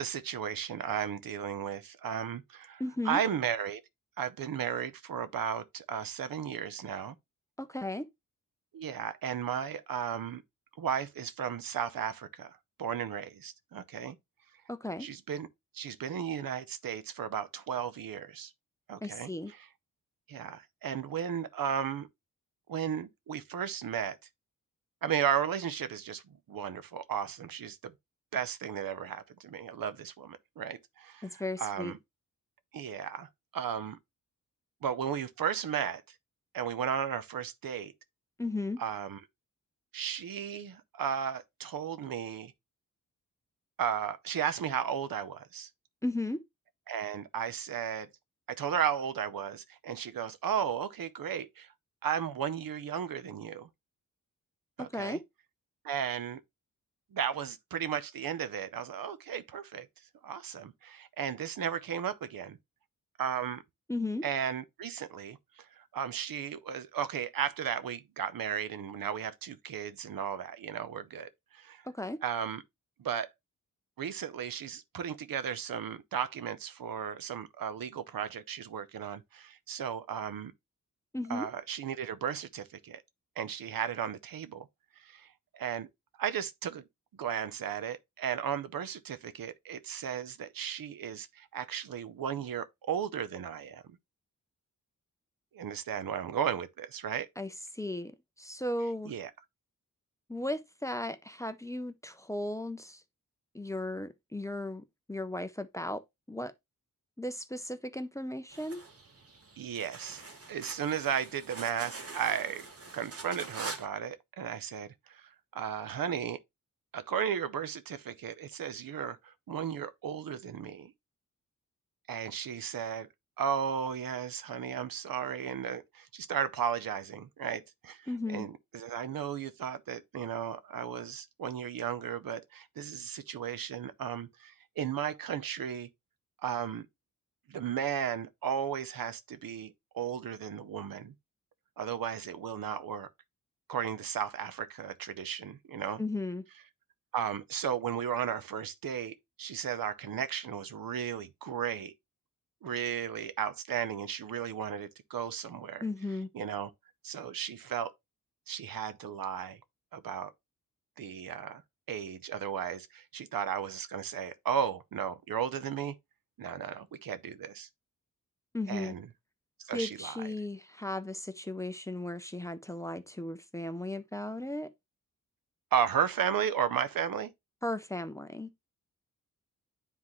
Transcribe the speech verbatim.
the situation I'm dealing with. Um, Mhm. I'm married. I've been married for about uh, seven years now. Okay. Yeah, and my um, wife is from South Africa, born and raised. Okay, Okay. she's been she's been in the United States for about twelve years. I Okay, see. yeah, and when um, when we first met, I mean, our relationship is just wonderful, awesome. She's the best thing that ever happened to me. I love this woman, right? That's very sweet. Um, yeah. Um, but when we first met and we went out on our first date, Mhm. um, she uh, told me, uh, she asked me how old I was. Mhm. And I said, I told her how old I was. And she goes, "Oh, okay, great. I'm one year younger than you." Okay. Okay. And that was pretty much the end of it. I was like, "Okay, perfect. Awesome." And this never came up again. Um, Mhm. and recently, Um, she was okay, after that, we got married, and now we have two kids and all that, you know, we're good. Okay. Um, but recently, she's putting together some documents for some, uh, legal project she's working on. So, um, Mhm. uh, she needed her birth certificate, and she had it on the table, and I just took a glance at it, and on the birth certificate, it says that she is actually one year older than I am. You understand where I'm going with this, right? I see. So, Yeah. with that, have you told your your your wife about what this specific information? Yes. As soon as I did the math, I confronted her about it and I said, uh, honey, according to your birth certificate, it says you're one year older than me. And she said, "Oh, yes, honey, I'm sorry." And uh, she started apologizing, right? Mhm. And said, "I know you thought that, you know, I was one year younger, but this is the situation. Um, in my country, um, the man always has to be older than the woman. Otherwise, it will not work, according to South Africa tradition, you know? Mhm. Um, so when we were on our first date, she said our connection was really great, really outstanding, and she really wanted it to go somewhere, Mhm. you know? So she felt she had to lie about the uh, age. Otherwise, she thought I was just going to say, "Oh, no, you're older than me. No, no, no, we can't do this." Mhm. And so she Did lied. she have a situation where she had to lie to her family about it? Uh, her family or my family? Her family.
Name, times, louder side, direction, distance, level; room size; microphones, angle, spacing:
voice 1, 0.0-3.8 4.2-7.1 8.7-10.4 10.8-14.2 15.0-15.5 15.7-18.5 18.9-19.7 20.3-22.1 22.7-24.2 25.0-27.9 28.3-32.0 32.7-34.0 34.8-36.0 36.5-37.9 38.8-39.2 39.9-42.5 43.8-45.7 46.9-48.1 48.5-51.7 52.0-53.7 54.8-55.2 55.8-56.4 57.1-59.9 60.2-62.6 63.2-63.6 64.2-71.8 72.2-72.6 73.0-73.3 74.0-80.5 81.3-83.0 83.4-84.7 85.0-85.3 85.5-85.9 86.2-86.8 87.2-94.0 95.5-97.3 99.0-99.3 109.6-110.2 110.5-112.7 112.9-116.4 116.9-120.9 122.1-123.1 123.4-135.9 136.4-136.9 137.5-141.1 141.8-143.1 143.7-146.0 147.1-151.9 152.6-155.9 156.3-156.7 157.0-157.9 158.5-159.6 159.9-160.3 161.0-161.6 161.9-165.9 166.4-167.7 168.7-169.1 169.6-170.3 175.7-177.3, right 8 dB, 85° right, 0.7 m, -35 dB
voice 2, 2.8-3.2 7.6-8.1 14.7-15.1 19.0-19.5 31.2-31.9 38.4-38.8 46.0-46.4 54.8-55.2 63.9-64.2 71.9-72.2 81.1-81.5 97.4-99.1 100.3-103.0 103.5-106.0 106.3-106.5 107.2-108.8 128.1-128.5 146.0-146.4 155.8-156.3 168.5-168.9 169.7-174.7 177.6-178.5, left 1 dB, 10° left, 0.5 m, -36 dB
winter snow removal, 108.5-113.9, right 3 dB, 45° right, 1.2 m, -44 dB
9.7 x 3.6 x 3.0 m
wide cardioid pair, 135°, 34 cm